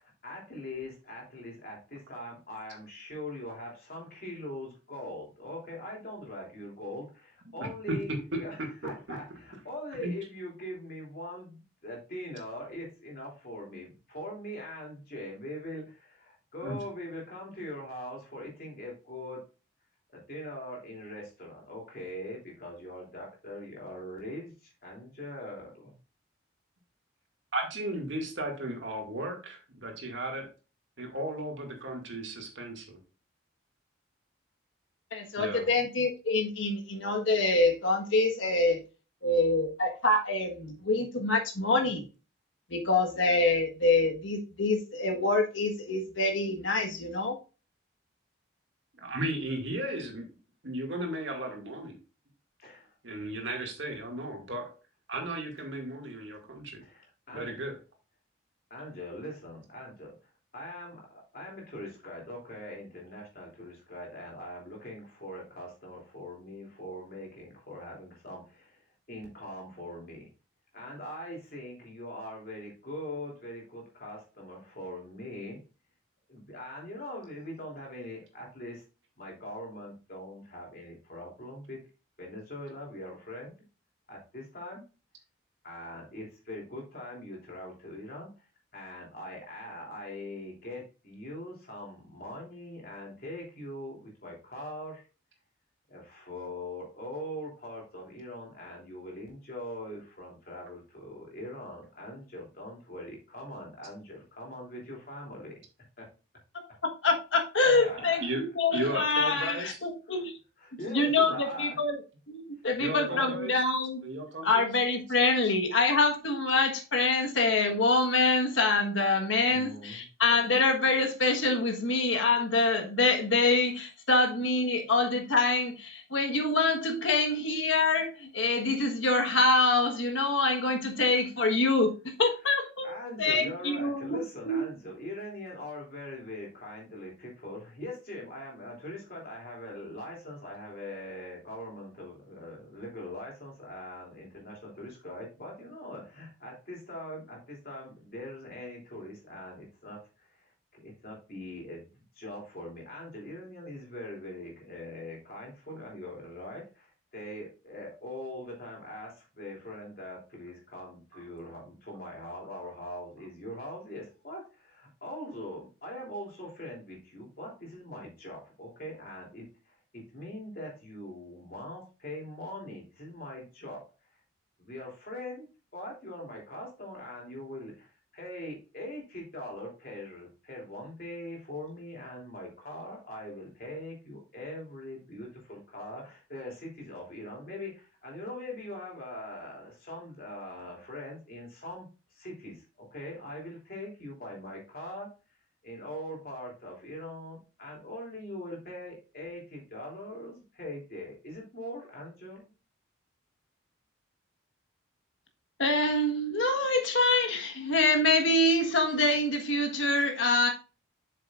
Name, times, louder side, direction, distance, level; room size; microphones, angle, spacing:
voice 1, 0.0-8.1 8.4-8.6 8.8-19.4 20.1-26.0 49.0-49.1 52.6-52.9 56.8-57.7 58.7-60.1 60.5-68.8 69.1-70.3 70.7-75.6 76.3-78.8 79.2-81.8 82.2-83.5 84.1-84.8 85.6-88.3 88.7-95.0 95.9-105.6 106.0-106.1 107.6-108.3 108.9-109.2 110.1-110.2 110.6-111.8 112.8-113.4 119.5-120.1 132.5-150.5 150.8-173.9 174.6-175.5 175.7-195.1 195.6-202.5, left 1 dB, 50° left, 3.2 m, -42 dB
voice 2, 7.6-9.2 9.9-10.1 16.6-16.8 27.5-30.5 31.0-33.0 35.4-35.7 49.0-50.2 50.6-52.0 53.0-54.7 55.1-56.8 57.3-57.8 108.2-108.5 108.7-109.8 111.3-111.4 112.8-113.6 114.0-114.7 161.1-161.2, right 1 dB, 80° right, 2.2 m, -35 dB
voice 3, 35.1-38.8 39.2-42.0 42.7-47.3 106.8-110.3 110.9-112.0 112.3-114.0 114.4-132.9 133.2-134.2 134.5-134.6 205.6-210.5, left 3 dB, 90° left, 1.4 m, -26 dB
7.9 x 6.7 x 2.5 m
head